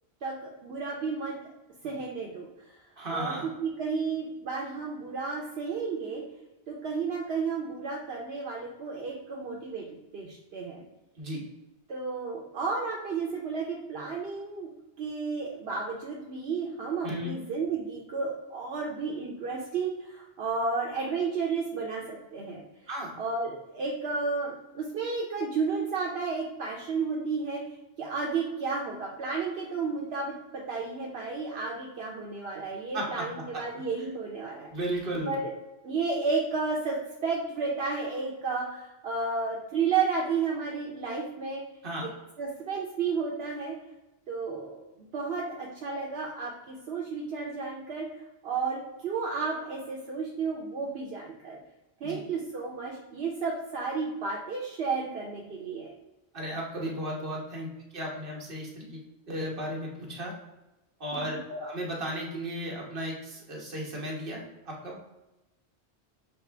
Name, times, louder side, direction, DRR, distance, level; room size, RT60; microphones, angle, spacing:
voice 1, 0.2-1.4 1.8-6.2 6.7-9.8 10.1-10.8 11.9-22.6 23.2-27.6 28.0-34.7 35.3-35.5 35.8-41.6 42.4-43.8 44.3-51.6 52.0-55.9 61.1-61.2, right 4 dB, 70° right, -2 dB, 1.0 m, -32 dB
voice 2, 3.0-3.5 11.2-11.4 17.0-17.3 22.9-23.1 32.9-33.6 34.7-35.3 41.8-42.1 52.0-52.2 56.3-59.0 59.3-60.3 61.0-65.0, right 1 dB, 55° right, -3 dB, 1.3 m, -35 dB
6.5 x 2.4 x 3.4 m, 1.0 s
omnidirectional pair, 1.1 m